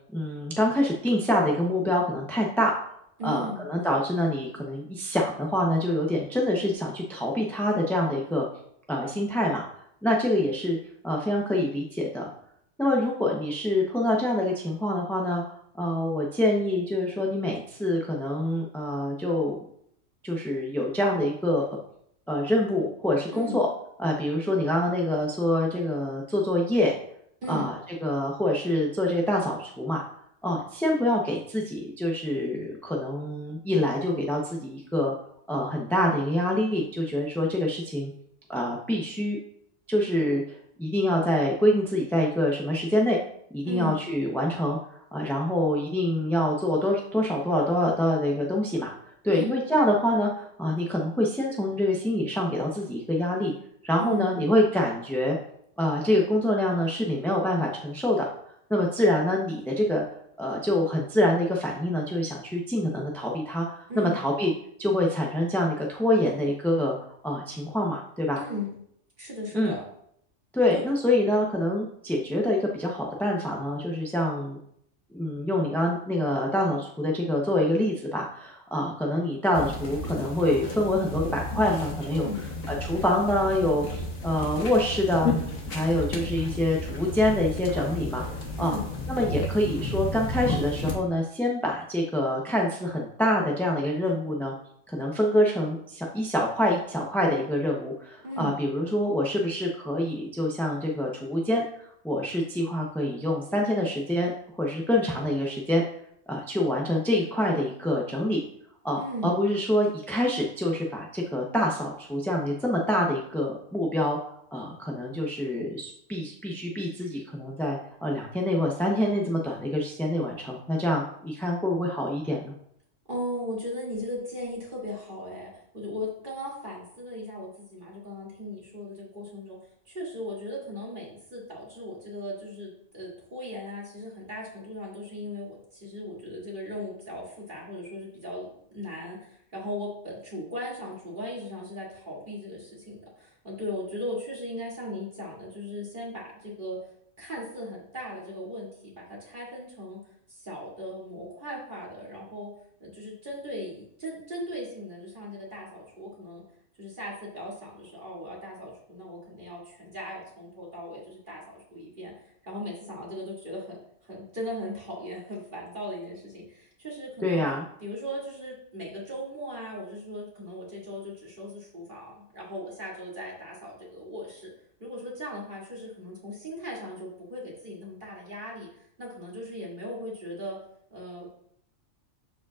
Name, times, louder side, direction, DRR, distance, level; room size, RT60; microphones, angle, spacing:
voice 1, 0.1-2.8 3.2-8.5 8.9-9.6 10.0-10.8 11.0-12.3 12.8-19.6 20.2-21.6 22.3-23.7 24.0-26.9 27.5-27.7 28.0-30.0 30.4-35.1 35.5-38.1 38.5-39.4 39.9-40.4 40.8-43.2 43.5-44.8 45.1-48.9 49.2-53.5 53.8-55.4 55.8-58.3 58.7-60.0 60.4-64.5 64.8-67.0 67.2-68.4 69.5-69.7 70.5-74.6 75.1-82.3 82.7-85.3 85.7-88.3 88.6-88.8 89.1-94.5 94.9-101.6 102.0-105.8 106.3-108.4 108.8-114.2 114.5-122.5 167.2-167.7, left 1 dB, ahead, -1 dB, 0.6 m, -26 dB
voice 2, 3.2-3.7 23.3-23.6 27.4-27.7 43.6-44.0 49.3-49.5 54.0-54.4 63.9-64.2 68.4-68.7 69.2-69.9 70.7-70.8 82.1-82.5 88.6-88.9 98.2-98.6 109.0-109.3 123.1-129.6 129.9-146.8 147.2-148.7 149.0-150.0 150.4-152.5 152.8-156.4 156.8-162.1 162.4-167.4 167.8-174.5 174.8-180.6 180.9-181.3, left 1 dB, 40° right, -5 dB, 2.6 m, -37 dB
sound 1, 79.5-91.0, left 2 dB, 85° left, 1.6 m, -32 dB
11.5 x 5.1 x 2.4 m, 0.70 s
omnidirectional pair, 1.3 m